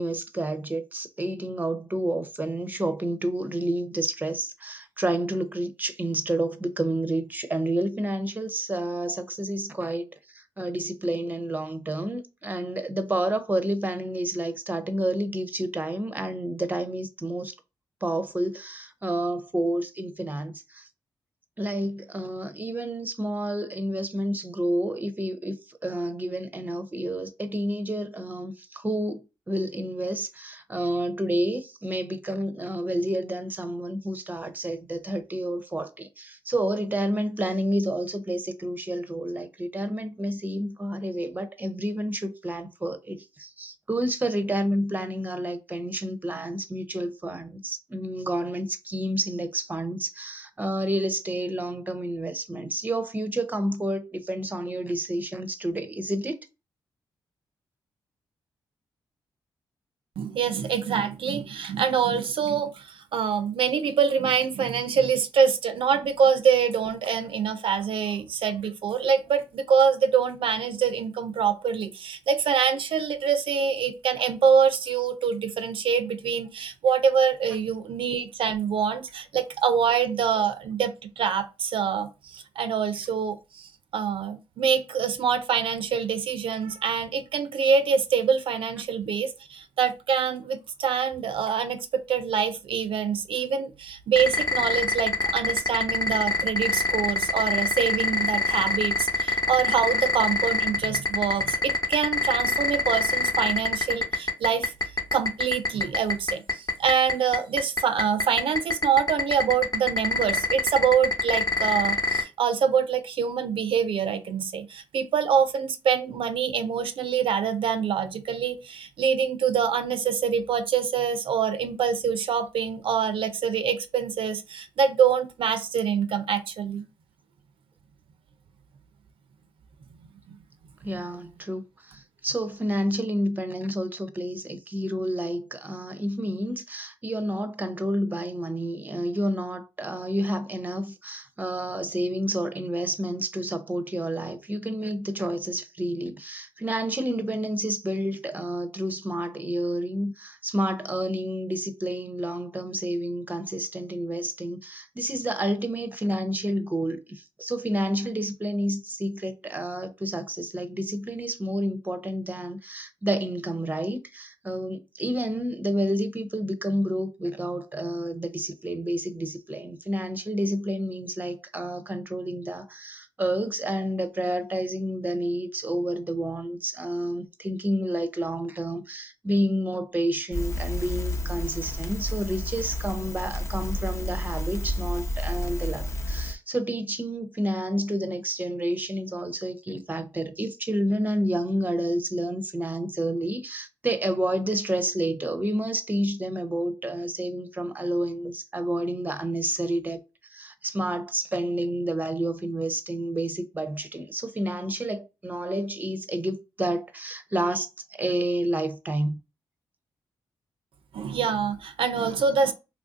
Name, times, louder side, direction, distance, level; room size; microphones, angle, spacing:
voice 1, 0.0-17.5 18.0-20.9 21.6-56.4 130.8-209.2, right 1 dB, 20° right, 0.6 m, -29 dB
voice 2, 60.2-104.7 105.1-126.8 210.9-212.5, right 7 dB, 75° right, 0.4 m, -25 dB
sound 1, 94.2-112.2, left 2 dB, 45° left, 1.0 m, -23 dB
Crackle, 180.3-186.4, left 1 dB, 30° left, 0.6 m, -31 dB
3.0 x 2.5 x 2.4 m
cardioid pair, 60°, 9 cm